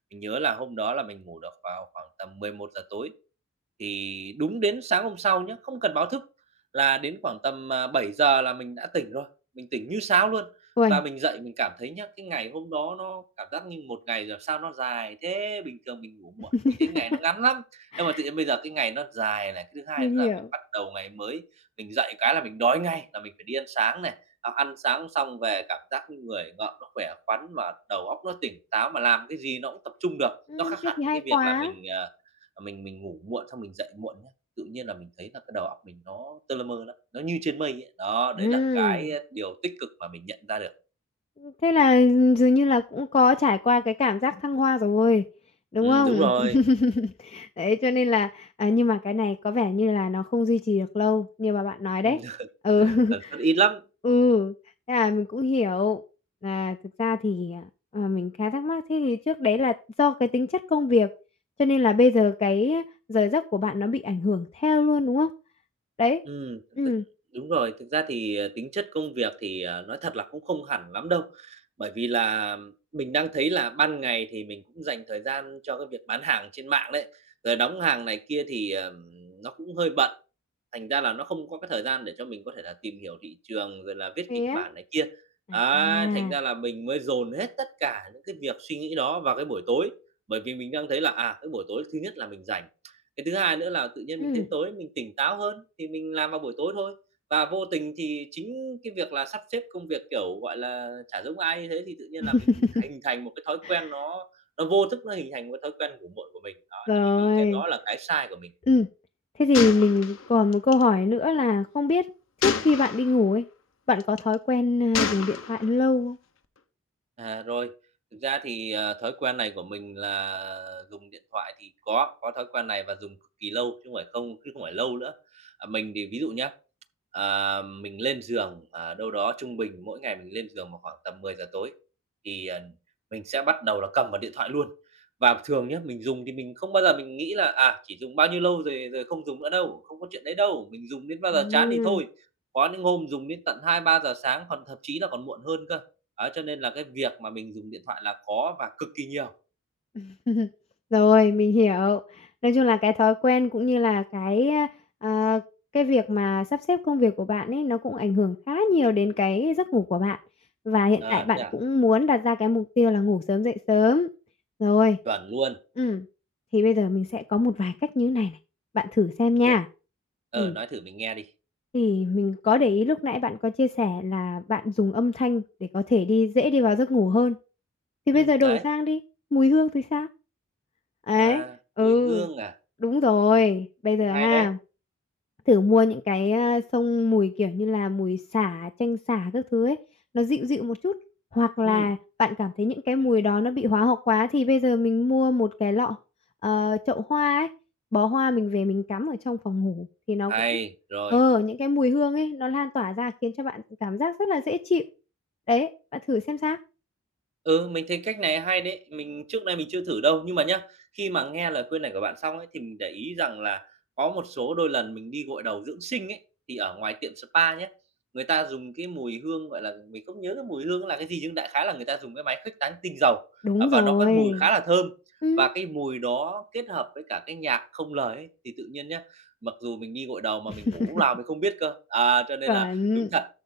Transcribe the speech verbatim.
Mình nhớ là hôm đó là mình ngủ được vào khoảng tầm mười một giờ tối, thì đúng đến sáng hôm sau nhá, không cần báo thức là đến khoảng tầm, à, bảy giờ là mình đã tỉnh rồi, mình tỉnh như sáo luôn. Và Uầy, mình dậy mình cảm thấy nhá, cái ngày hôm đó nó cảm giác như một ngày làm sao nó dài thế, bình thường mình ngủ muộn, mình thấy ngày nó ngắn lắm, nhưng mà tự nhiên bây giờ cái ngày nó dài này, cái thứ hai mình nữa là mình hiểu. bắt đầu ngày mới, mình dậy cái là mình đói ngay, là mình phải đi ăn sáng này, à, ăn sáng xong về cảm giác như người ngợm nó khỏe khoắn mà đầu óc nó tỉnh táo, mà làm cái gì nó cũng tập trung được. Nó Ừm, khác thế hẳn thì hay cái việc là quá. mình, ờ, ờ, mình mình ngủ muộn xong mình dậy muộn nhá. Tự nhiên là mình thấy là cái đầu óc mình nó tơ lơ mơ lắm, nó như trên mây ấy. Đó, đấy là cái, Ừm. điều tích cực mà mình nhận ra được. Thế là dường như là cũng có trải qua cái cảm giác thăng hoa rồi, đúng Ừm, đúng không? rồi. Đấy, cho nên là à, nhưng mà cái này có vẻ như là nó không duy trì được lâu như mà bạn nói Ừm, đấy. Ừ. tần suất ít lắm. Ừ, thế là mình cũng hiểu. Là thực ra thì, à, ờ, mình khá thắc mắc, thế thì trước đấy là do cái tính chất công việc, cho nên là bây giờ cái giờ giấc của bạn nó bị ảnh hưởng theo luôn, đúng không? Đấy. Ừm, thực Ừm. đúng rồi, thực ra thì, ờ, tính chất công việc thì, ờ, nói thật là cũng không hẳn lắm đâu. Bởi vì là mình đang thấy là ban ngày thì mình cũng dành thời gian cho cái việc bán hàng trên mạng đấy, rồi đóng hàng này kia thì, ờm, nó cũng hơi bận, thành ra là nó không có cái thời gian để cho mình có thể là tìm hiểu thị trường rồi là viết kịch Thế á? bản này kia. Ấy, thành À. ra là mình mới dồn hết tất cả những cái việc suy nghĩ đó vào cái buổi tối, bởi vì mình đang thấy là, à, cái buổi tối thứ nhất là mình rảnh, cái thứ hai nữa là tự nhiên mình thấy Ừm. tối mình tỉnh táo hơn thì mình làm vào buổi tối thôi. Và vô tình thì chính cái việc là sắp xếp công việc, kiểu, gọi là, chả giống ai như thế thì tự nhiên là mình hình thành một cái thói quen nó nó vô thức nó hình thành một cái thói quen ngủ muộn của mình. Đó, thì mình nghĩ cái Rồi. đó là cái sai của mình. Ừm, thế thì mình còn một câu hỏi nữa là không biết trước khi bạn đi ngủ ấy, bạn có thói quen, a, dùng điện thoại lâu không? À, rồi, thực ra thì, ờ, thói quen này của mình là dùng điện thoại thì có, có thói quen này và dùng cực kỳ lâu chứ không phải không chứ không phải lâu nữa. À, mình thì ví dụ nhá, à, mình lên giường, à, đâu đó trung bình mỗi ngày mình lên giường vào khoảng tầm mười giờ tối, thì, ờ, mình sẽ bắt đầu là cầm vào điện thoại luôn. Và thường nhá, mình dùng thì mình không bao giờ mình nghĩ là, à, chỉ dùng bao nhiêu lâu rồi rồi không dùng nữa đâu, không có chuyện đấy đâu, mình dùng đến bao giờ chán thì Ừm. thôi. Có những hôm dùng đến tận hai ba giờ sáng, còn thậm chí là còn muộn hơn cơ. Ấy, cho nên là cái việc mà mình dùng điện thoại là có và cực kỳ nhiều. Rồi, mình hiểu. Nói chung là cái thói quen cũng như là cái, a, ờ, cái việc mà sắp xếp công việc của bạn ấy, nó cũng ảnh hưởng khá nhiều đến cái giấc ngủ của bạn. Và hiện tại À, thế bạn à? cũng muốn đặt ra cái mục tiêu là ngủ sớm dậy sớm. Rồi. Chuẩn luôn. Ừm, thì bây giờ mình sẽ có một vài cách như thế này này, bạn thử xem OK. nha. Ờ, Ừm. nói thử mình nghe đi. Thì mình có để ý lúc nãy bạn có chia sẻ là bạn dùng âm thanh để có thể đi dễ đi vào giấc ngủ hơn. Thì bây Ừm, giờ đổi đấy. sang đi, mùi hương thì sao? Ấy, À, mùi ừ, hương à? đúng rồi. Bây giờ Hay đấy. ha, thử mua những cái, a, xông mùi, kiểu như là, mùi sả, chanh sả các thứ ấy, nó dịu dịu một chút. Hoặc Ừm. là bạn cảm thấy những cái mùi đó nó bị hóa học quá thì bây giờ mình mua một cái lọ, ờ, chậu hoa ấy, bó hoa mình về mình cắm ở trong phòng ngủ thì nó cũng Hay, rồi. ờ, những cái mùi hương ấy, nó lan tỏa ra khiến cho bạn cảm giác rất là dễ chịu. Đấy, bạn thử xem sao. Ừ, mình thấy cách này hay đấy, mình trước đây mình chưa thử đâu. Nhưng mà nhá, khi mà nghe lời khuyên này của bạn xong ấy, thì mình để ý rằng là có một số đôi lần mình đi gội đầu dưỡng sinh ấy, thì ở ngoài tiệm spa nhé người ta dùng cái mùi hương, gọi là, mình không nhớ cái mùi hương là cái gì, nhưng đại khái là người ta dùng cái máy khuếch tán tinh dầu, à, Đúng và nó có mùi rồi. khá là thơm. Ừm. Và cái mùi đó kết hợp với cả cái nhạc không lời ấy, thì tự nhiên nhá, mặc dù mình đi gội đầu mà mình ngủ lúc nào mình không biết cơ. À, cho nên là đúng Chuẩn. thật,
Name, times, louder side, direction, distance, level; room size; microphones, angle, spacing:
voice 1, 0.1-3.1 3.8-6.2 6.7-9.3 9.6-10.5 10.9-16.5 16.8-21.4 21.8-24.2 24.4-32.1 32.6-34.1 34.6-40.7 45.8-46.6 52.0-52.5 52.8-53.8 66.3-66.6 66.8-66.9 67.3-77.1 77.4-80.2 80.7-85.1 85.5-90.0 90.3-92.7 93.2-97.0 97.3-104.3 104.6-106.9 107.5-108.5 117.2-117.7 118.1-123.2 123.4-125.1 125.4-126.5 127.1-131.7 132.2-132.7 133.1-134.7 135.2-142.1 142.5-145.8 146.2-149.3 161.0-161.5 165.1-165.6 169.4-169.6 170.3-171.3 178.1-178.6 181.2-181.5 181.8-182.5 184.1-184.5 191.6-191.9 200.3-201.2 207.5-210.7 211.0-213.6 214.0-216.2 216.5-217.7 218.1-223.2 223.6-224.9 225.4-232.7 232.9-233.3, right 5 dB, 30° right, 0.5 m, -28 dB
voice 2, 16.5-17.2 18.0-18.2 20.0-20.5 30.5-31.7 38.4-39.1 41.4-45.3 45.7-52.2 52.6-53.4 54.0-54.5 54.9-56.0 56.4-61.1 61.6-62.8 63.1-65.3 66.0-66.2 66.8-67.0 84.3-84.6 85.8-86.3 94.2-94.5 102.2-102.9 103.6-103.8 106.9-107.6 108.7-108.9 109.4-112.1 112.4-113.4 113.9-116.2 141.4-142.0 150.0-150.5 150.9-154.7 155.0-155.4 155.7-160.2 160.7-164.1 164.6-165.0 165.8-166.1 166.5-168.4 168.7-169.7 170.4-170.6 171.7-177.4 178.1-179.0 179.3-180.1 181.1-181.4 181.8-182.3 182.8-184.6 185.5-189.8 190.1-191.0 191.3-196.0 196.4-197.5 197.9-200.3 201.1-204.8 205.5-206.6 223.5-224.4 225.2-225.5 230.5-230.9 232.5-233.1, left 4 dB, 30° left, 0.3 m, -23 dB
Gunshot gunfire, 109.5-110.8 112.4-113.2 114.0-114.3 114.9-115.7, left 6 dB, 80° left, 0.9 m, -29 dB
13.0 x 4.4 x 4.0 m
head